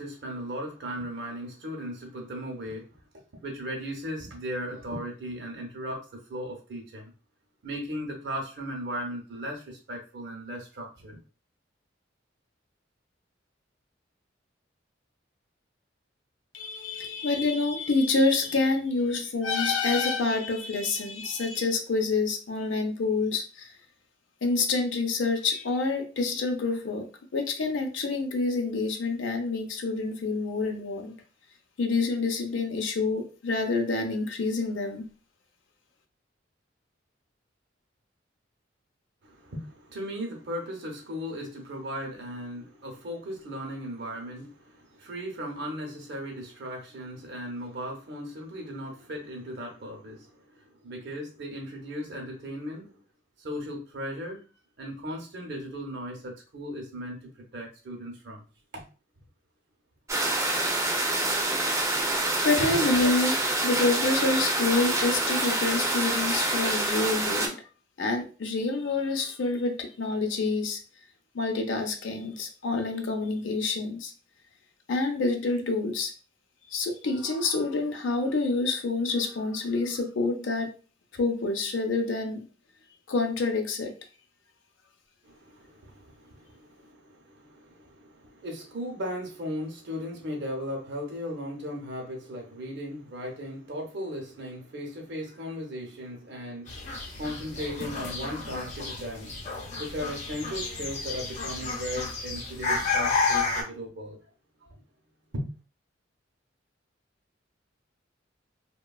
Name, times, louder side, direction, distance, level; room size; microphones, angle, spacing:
voice 1, 0.0-2.8 3.4-7.1 7.6-11.2 39.2-52.9 53.4-54.4 54.8-57.2 57.5-58.4 58.7-58.8 62.7-62.8 85.2-99.5 99.8-104.2 104.6-104.7 105.3-105.5, equal, 65° right, 0.6 m, -37 dB
voice 2, 16.5-23.7 24.4-27.1 27.3-31.2 31.8-35.1 62.4-67.6 68.0-70.8 71.3-74.1 74.9-76.1 76.7-80.7 81.1-82.4 83.1-83.9, left 3 dB, 75° left, 0.5 m, -27 dB
sound 1, 60.1-67.5, right 2 dB, 15° right, 0.5 m, -26 dB
sound 2, 96.7-103.6, left 4 dB, 40° left, 0.8 m, -31 dB
3.0 x 2.2 x 2.3 m
head